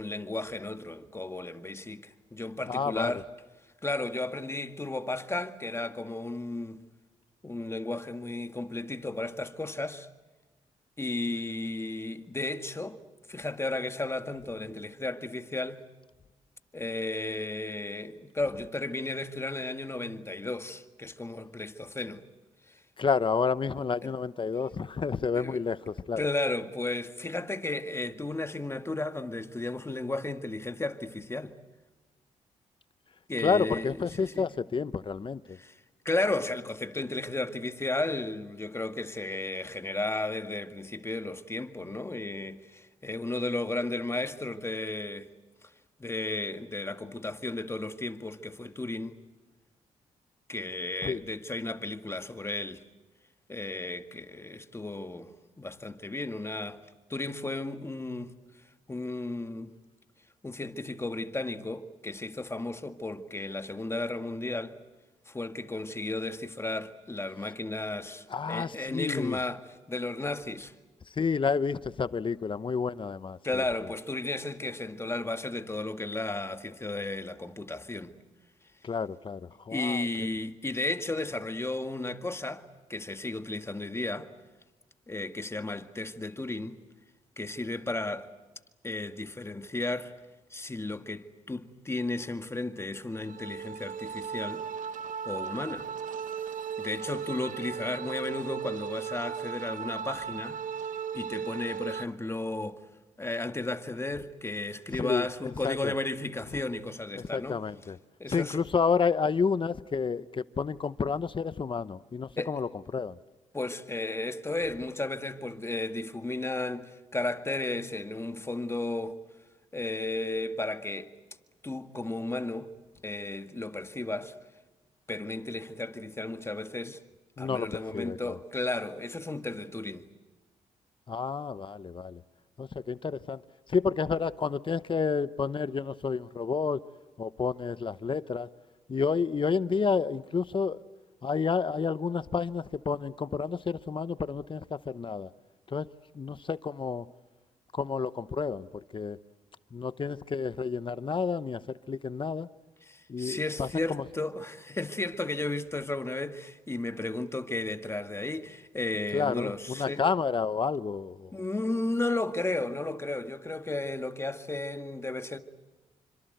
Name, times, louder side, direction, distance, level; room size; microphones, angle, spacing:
voice 1, 0.0-3.2 3.8-6.8 7.4-10.1 11.0-13.0 13.3-15.8 16.7-22.2 24.0-24.1 24.5-24.8 25.4-25.6 26.2-31.5 33.3-34.5 35.6-35.8 36.1-45.3 46.0-49.2 50.5-52.8 53.5-55.3 55.6-56.8 57.1-58.3 58.9-59.7 60.4-64.8 65.3-70.7 73.4-78.2 79.7-84.3 85.1-86.8 87.4-88.3 88.8-90.1 90.5-94.7 95.3-95.9 96.8-100.6 101.1-102.8 103.2-107.6 108.2-108.6 112.4-112.5 113.5-119.2 119.7-121.1 121.6-122.7 123.0-124.3 125.1-127.0 127.4-130.1 152.9-160.0 161.3-165.4, left 2 dB, 20° left, 1.9 m, -34 dB
voice 2, 2.7-3.2 23.0-26.2 33.4-35.6 51.0-51.2 68.3-69.4 71.1-73.6 78.8-80.3 105.0-105.9 106.5-106.6 107.2-108.0 108.3-113.2 127.4-127.7 127.9-128.4 131.1-132.2 132.6-133.4 133.7-136.8 137.2-138.5 138.9-140.8 141.2-145.3 145.7-145.9 146.1-147.1 147.7-149.2 149.7-152.5 153.1-154.0 159.1-161.4, left 5 dB, 40° left, 0.9 m, -30 dB
sound 1, 93.1-102.1, right 7 dB, 75° right, 1.1 m, -37 dB
27.5 x 25.5 x 8.0 m
cardioid pair, 75°, 13 cm